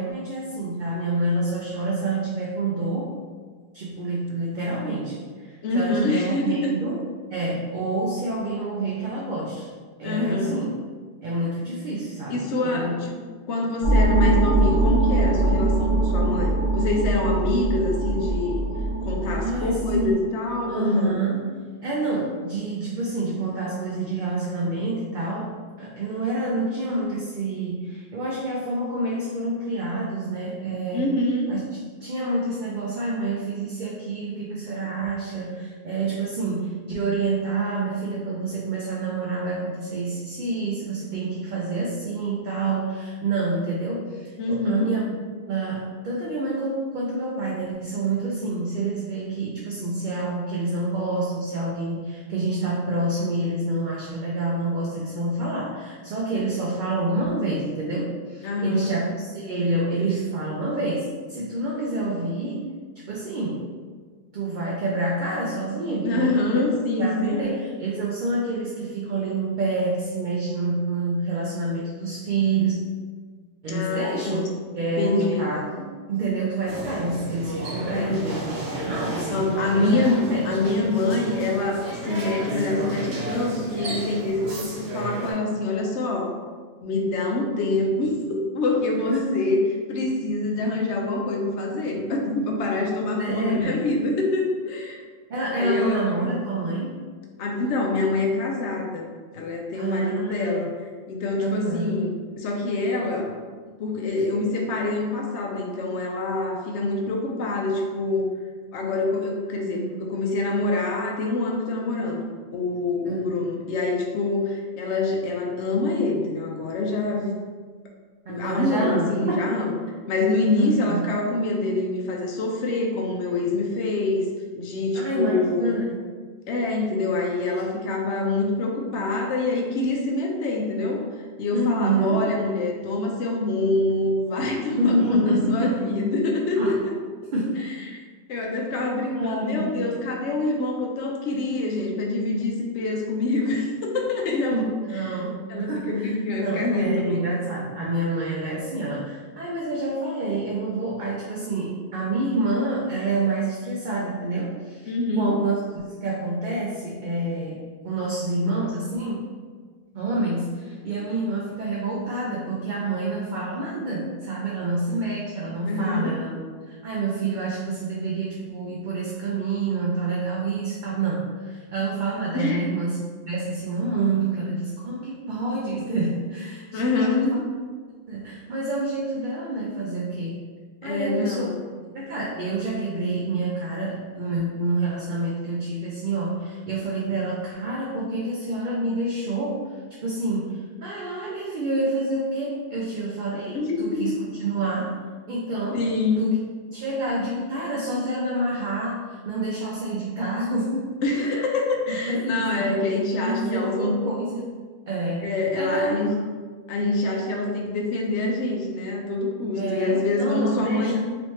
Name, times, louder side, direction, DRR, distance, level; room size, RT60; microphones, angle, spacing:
voice 1, 0.0-3.2 3.7-7.1 7.3-9.7 10.0-10.7 11.2-13.0 19.4-20.2 20.7-21.5 21.8-31.1 31.5-45.0 45.4-62.6 63.1-63.6 64.3-66.7 67.0-72.8 73.6-74.4 74.7-79.4 79.7-79.9 80.3-80.5 89.1-89.4 93.2-93.7 95.3-97.0 99.8-100.6 101.4-102.0 109.7-110.0 113.0-113.3 118.3-119.5 120.6-121.1 124.9-125.8 131.5-132.3 134.7-136.1 136.6-136.9 137.3-137.6 139.1-140.1 144.5-154.9 155.2-159.3 159.9-177.3 178.1-180.4 180.8-181.5 181.9-195.8 196.2-196.3 196.7-200.9 201.9-202.8 203.2-204.5 204.9-205.3 205.5-206.2 209.5-211.0, right 2 dB, 55° right, -4 dB, 0.6 m, -27 dB
voice 2, 5.6-7.0 10.0-10.6 12.3-13.1 13.5-18.6 19.0-21.2 30.9-31.5 44.4-44.9 58.4-59.0 66.0-67.5 73.7-74.6 75.0-75.5 77.9-78.2 79.3-86.3 86.8-89.6 89.9-95.0 95.5-96.3 97.4-99.1 99.3-100.7 101.1-102.1 102.4-103.3 103.8-108.3 108.7-117.3 118.3-119.7 120.1-124.2 124.5-125.8 126.5-131.0 131.4-136.9 137.7-138.0 138.3-144.6 145.1-145.2 145.5-147.2 154.9-155.3 165.7-166.2 172.3-172.7 176.7-177.5 180.8-181.6 193.5-194.2 195.7-196.3 201.0-204.0 205.2-206.1 206.7-211.0, left 2 dB, 80° left, 0 dB, 0.9 m, -25 dB
sound 1, 13.8-20.1, right 2 dB, 30° left, 0.9 m, -22 dB
sound 2, 76.7-85.3, right 2 dB, 75° right, 1.0 m, -32 dB
3.1 x 2.9 x 3.1 m, 1.5 s
omnidirectional pair, 1.2 m